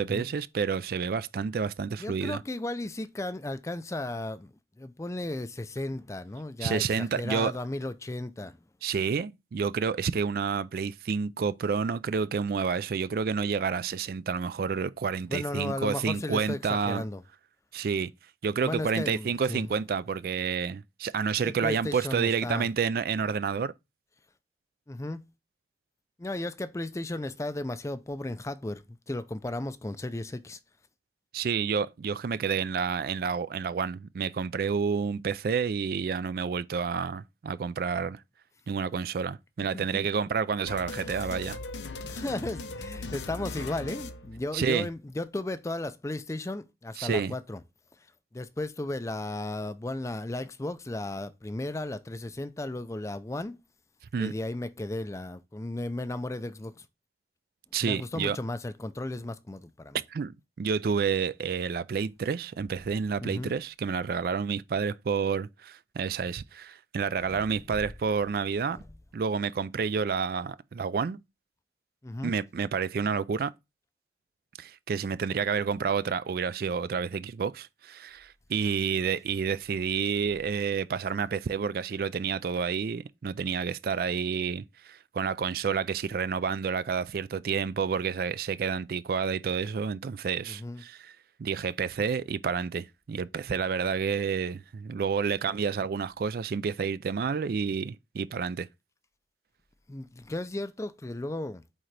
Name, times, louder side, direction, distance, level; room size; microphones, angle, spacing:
voice 1, 0.0-2.4 6.6-7.5 8.8-17.0 17.7-18.1 18.4-23.7 31.3-38.2 38.7-41.6 44.5-44.9 47.0-47.3 54.1-54.3 57.7-58.4 60.1-68.8 69.1-71.2 72.2-73.5 74.6-91.1 91.4-98.7, right 6 dB, 55° right, 0.3 m, -29 dB
voice 2, 2.0-8.6 15.3-17.2 18.6-19.7 21.4-22.7 24.9-25.3 26.2-30.6 39.7-40.1 40.9-41.2 42.0-47.6 48.3-53.6 54.2-56.9 57.8-60.0 63.2-63.5 67.3-67.4 72.0-72.3 90.5-90.8 99.9-101.6, left 2 dB, 15° left, 0.4 m, -35 dB
sound 1, 40.7-45.0, left 2 dB, 85° left, 0.7 m, -39 dB
8.7 x 3.8 x 3.3 m
head